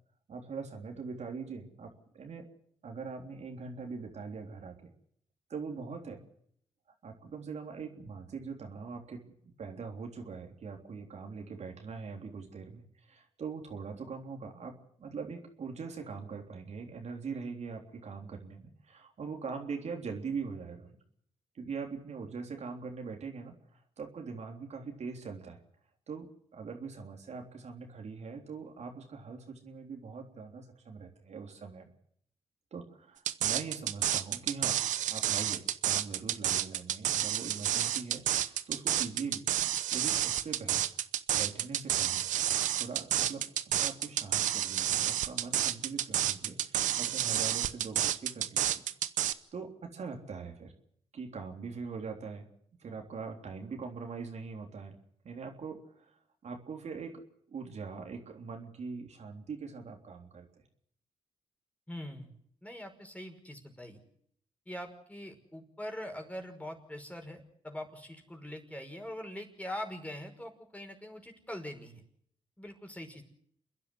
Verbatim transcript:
आप थोड़ा समय तो बिता लीजिए। आप यानी अगर आपने एक घंटा भी बिता लिया घर आके, तो वो बहुत है। आपको कम से कम एक मानसिक जो तनाव आपके पैदा हो चुका है कि आपको ये काम लेके बैठना है अभी कुछ देर में, तो वो थोड़ा तो कम होगा। आप मतलब एक ऊर्जा से काम कर पाएँगे, एक एनर्जी रहेगी आपकी काम करने में और वो काम देखिए आप जल्दी भी हो जाएगा फिर। क्योंकि आप इतनी ऊर्जा से काम करने बैठेंगे ना, तो आपका दिमाग भी काफ़ी तेज़ चलता है। तो अगर कोई समस्या आपके सामने खड़ी है, तो आप उसका हल सोचने में भी बहुत ज़्यादा सक्षम रहते हैं उस समय में। तो मैं ये समझता हूँ कि हाँ, आप लाइए, काम ज़रूर लाइए घर में, अगर वो इमरजेंसी है, तो उसको कीजिए भी। लेकिन उससे पहले, बैठने से पहले थोड़ा मतलब अपने आप को शांत कर लीजिए, आपका मन संतुलित कर लीजिए, अपने घरवालों से दो बातें कर लीजिए। तो अच्छा लगता है फिर कि काम भी फिर हो जाता है, फिर आपका टाइम भी कॉम्प्रोमाइज़ नहीं होता है। यानी आपको आपको फिर एक ऊर्जा, एक मन की शांति के साथ आप काम करते हैं। हुँ। नहीं, आपने सही चीज़ बताई कि आपके ऊपर अगर बहुत प्रेशर है, तब आप उस चीज़ को लेके आइए और अगर लेके आ भी गए हैं, तो आपको कहीं न कहीं वो चीज़ कल देनी है। बिल्कुल सही चीज़।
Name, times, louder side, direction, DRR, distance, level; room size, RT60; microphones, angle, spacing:
voice 1, 0.3-2.5 2.8-4.9 5.5-6.2 7.0-21.0 21.6-25.6 26.1-31.9 32.7-34.8 35.1-39.4 39.9-40.9 41.3-42.3 42.7-48.8 49.5-50.7 51.1-52.5 52.8-55.0 55.2-56.1 56.4-57.2 57.5-60.6, right 5 dB, 65° right, 2 dB, 3.6 m, -42 dB
sound 1, 33.3-49.3, right 12 dB, 85° right, 0.8 m, -30 dB
voice 2, 61.9-62.3 62.6-64.0 64.7-72.0 72.6-73.2, left 1 dB, 10° left, 4 dB, 5.6 m, -43 dB
28.5 x 10.5 x 9.4 m, 0.69 s
supercardioid pair, 55°, 13 cm